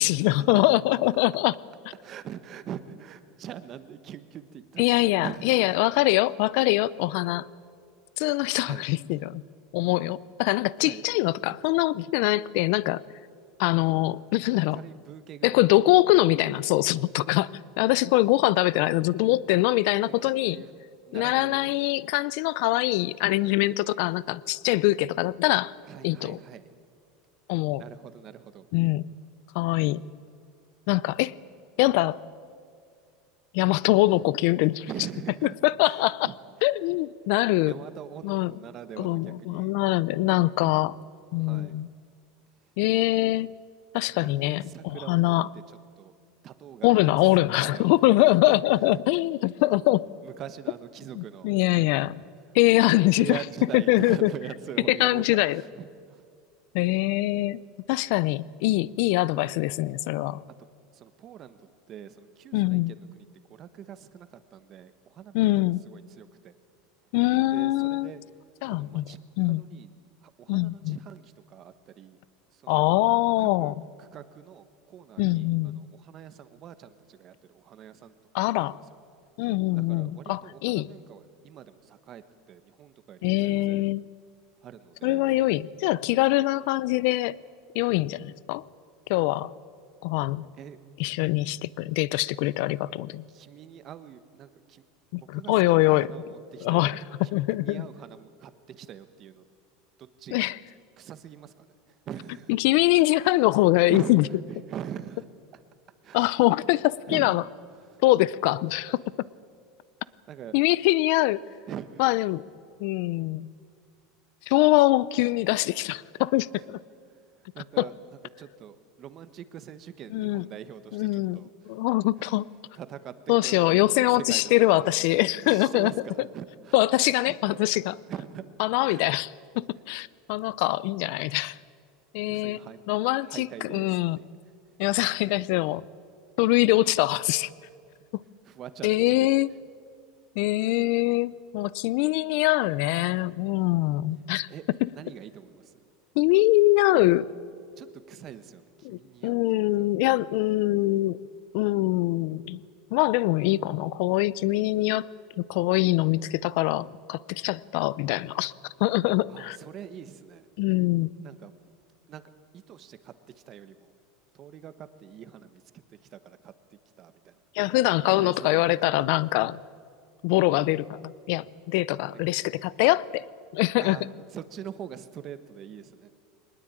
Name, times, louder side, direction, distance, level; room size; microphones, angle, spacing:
voice 1, 0.0-1.5 4.8-7.5 8.2-9.4 9.7-13.0 13.6-14.8 15.4-17.5 17.8-20.6 21.1-25.7 26.0-26.4 27.5-27.8 28.7-29.0 29.5-30.0 30.9-31.3 31.8-32.2 33.5-34.9 35.6-36.3 36.6-37.7 38.2-38.5 39.0-40.9 41.3-41.9 42.8-43.5 43.9-45.5 46.8-50.1 51.2-52.2 52.5-53.4 53.7-54.3 54.9-55.6 56.7-57.6 57.9-60.4 62.5-62.9 65.3-65.8 67.1-68.1 68.6-69.0 69.4-69.6 70.5-71.0 72.7-73.7 75.2-75.8 78.3-78.8 79.4-80.9 83.2-84.0 85.0-87.4 87.7-88.6 89.1-89.5 90.0-90.5 91.0-93.2 95.1-96.1 96.6-97.0 97.3-97.9 100.3-100.6 102.5-104.3 106.1-107.4 108.0-109.0 110.5-111.4 112.0-112.4 112.8-113.5 114.5-116.8 117.8-117.9 120.1-120.4 120.9-122.5 123.3-125.9 126.7-127.9 128.6-129.3 129.6-131.6 132.1-132.6 132.9-134.2 134.8-135.8 136.4-137.5 138.8-139.5 140.4-144.5 146.2-147.3 148.9-151.2 151.5-152.6 152.9-155.1 155.4-158.5 158.8-159.6 160.6-161.1 167.5-169.6 170.2-173.2 173.5-174.0, left 18 dB, 65° left, 0.5 m, -23 dB
voice 2, 2.0-5.7 8.6-8.9 10.8-11.1 14.7-15.6 20.1-21.9 25.8-26.7 27.7-28.7 34.9-35.5 35.8-37.0 37.6-39.7 40.2-40.5 41.4-41.7 44.2-46.2 46.4-47.1 47.4-48.0 48.4-48.6 48.9-49.0 50.2-51.9 53.1-56.2 60.9-65.5 65.8-66.5 67.5-68.2 68.7-69.9 70.2-72.2 72.5-72.9 73.4-78.6 79.7-83.9 84.6-85.3 90.6-90.8 93.3-94.8 95.2-97.3 97.6-99.5 100.0-100.6 101.0-102.6 102.9-103.0 103.9-104.1 104.5-105.2 106.0-106.2 107.1-107.4 107.8-108.0 110.0-110.6 111.7-112.0 117.1-117.2 117.5-121.8 122.1-122.3 122.8-125.0 125.4-126.8 127.3-127.6 128.1-128.4 128.8-129.1 132.3-132.8 133.2-134.3 135.7-135.9 136.8-137.2 138.4-139.3 144.5-144.6 144.9-145.8 147.8-149.9 158.8-159.0 159.3-160.5 161.2-161.5 162.1-162.2 162.5-163.9 164.3-167.4 167.9-168.9 172.1-172.2 172.6-172.7 173.8-176.1, right 9 dB, 35° right, 1.2 m, -43 dB
21.5 x 20.0 x 8.9 m
supercardioid pair, 150°, 0 cm